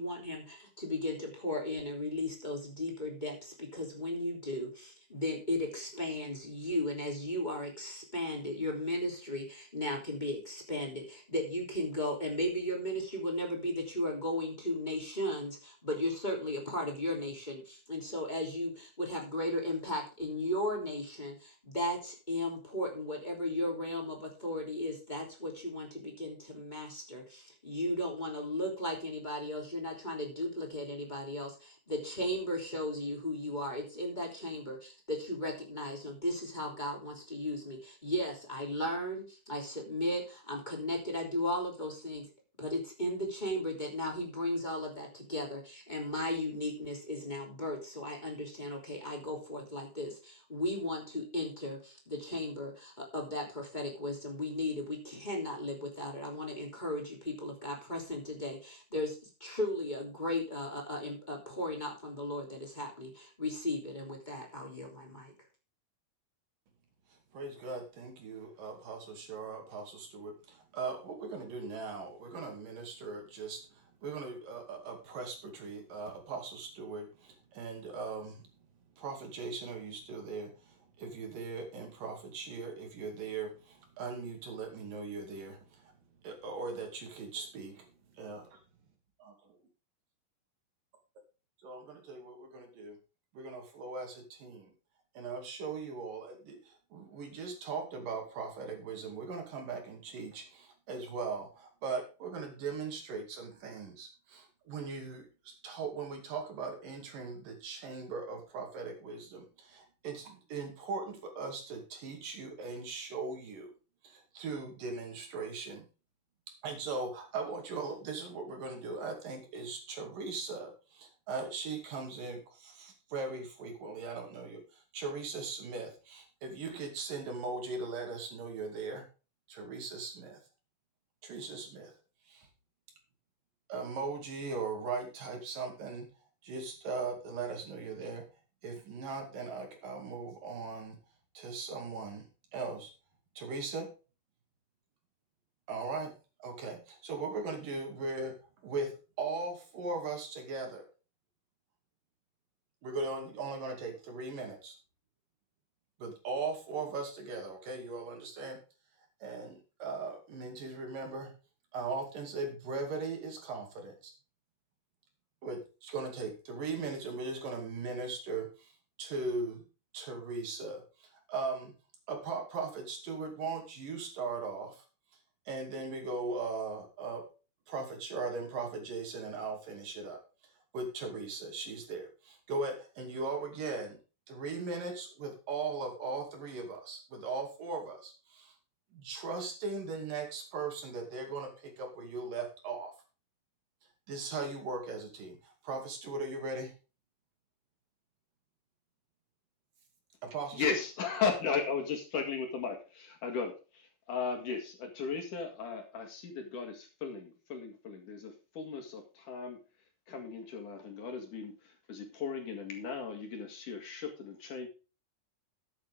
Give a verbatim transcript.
You want him to begin to pour in and release those deeper depths, because when you do, then it expands you. And as you are expanded, your ministry now can be expanded, that you can go, and maybe your ministry will never be that you are going to nations, but you're certainly a part of your nation. And so as you would have greater impact in your nation, that's important. Whatever your realm of authority is, that's what you want to begin to master. You don't want to look like anybody else. You're not trying to duplicate anybody else. The chamber shows you who you are. It's in that chamber that you recognize, no, this is how God wants to use me. Yes, I learn, I submit, I'm connected, I do all of those things. But it's in the chamber that now he brings all of that together, and my uniqueness is now birthed. So I understand, okay, I go forth like this. We want to enter the chamber of that prophetic wisdom. We need it. We cannot live without it. I want to encourage you, people of God, press in today. There's truly a great uh, uh, uh, pouring out from the Lord that is happening. Receive it. And with that, I'll yield my mic. Praise God. Thank you, Apostle Shara, Apostle Stewart. Uh, what we're going to do now, we're going to minister just, we're going to, uh, a presbytery, uh, Apostle Stewart and um, Prophet Jason, are you still there? If you're there, and Prophet Shear, if you're there, unmute to let me know you're there, or that you could speak. Uh, so I'm going to tell you what we're going to do. We're going to flow as a team. And I'll show you all. We just talked about prophetic wisdom. We're going to come back and teach as well. But we're going to demonstrate some things. When you talk, when we talk about entering the chamber of prophetic wisdom, it's important for us to teach you and show you through demonstration. And so I want you all, this is what we're going to do. I think is Teresa. Uh, she comes in very frequently. I don't know you. Teresa Smith. If you could send emoji to let us know you're there. Teresa Smith. Teresa Smith. Emoji or write, type something. Just uh, to let us know you're there. If not, then I'll, I'll move on to someone else. Teresa? All right. Okay. So what we're going to do, we're with all four of us together. We're going to, only going to take three minutes with all four of us together, okay? You all understand? And uh, mentees, remember, I often say brevity is confidence. It's going to take three minutes, and we're just going to minister to Teresa. Um, a Pro- Prophet Stewart, won't you start off? And then we go uh, uh, Prophet Shara, then Prophet Jason, and I'll finish it up with Teresa. She's there. Go ahead. And you all, again, three minutes with all of all three of us, with all four of us, trusting the next person that they're going to pick up where you left off. This is how you work as a team. Prophet Stewart, are you ready? Apostle? Yes. No, I was just struggling with the mic. I got it. Um, yes, uh, Teresa, I, I see that God is filling, filling, filling. There's a fullness of time coming into your life, and God has been busy pouring in, and now you're going to see a shift and a change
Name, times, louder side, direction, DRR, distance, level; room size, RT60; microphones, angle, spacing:
voice 1, 0.0-42.3 42.6-65.3, left 1 dB, 15° left, -1 dB, 2.9 m, -36 dB
voice 2, 67.3-78.5 79.0-85.9 86.2-87.9 88.1-88.4 91.6-93.0 93.3-94.7 95.2-113.7 114.0-115.9 116.6-129.0 129.5-130.4 131.2-131.9 132.3-132.5 133.7-136.1 136.4-138.2 138.6-141.0 141.3-142.9 143.4-143.9 145.7-146.1 146.4-148.4 148.6-150.8 152.8-154.8 156.0-158.6 159.2-161.3 161.7-164.1 165.4-168.7 169.0-169.6 169.9-171.7 172.1-174.8 175.5-177.3 177.7-180.2 180.7-184.0 184.3-188.5 188.9-192.9 194.1-196.7 200.2-200.6, right 4 dB, 65° right, 3 dB, 4.0 m, -39 dB
voice 3, 200.5-209.6 210.1-214.7, left 5 dB, 60° left, 4 dB, 3.2 m, -36 dB
13.5 x 8.7 x 3.7 m, 0.32 s
omnidirectional pair, 4.3 m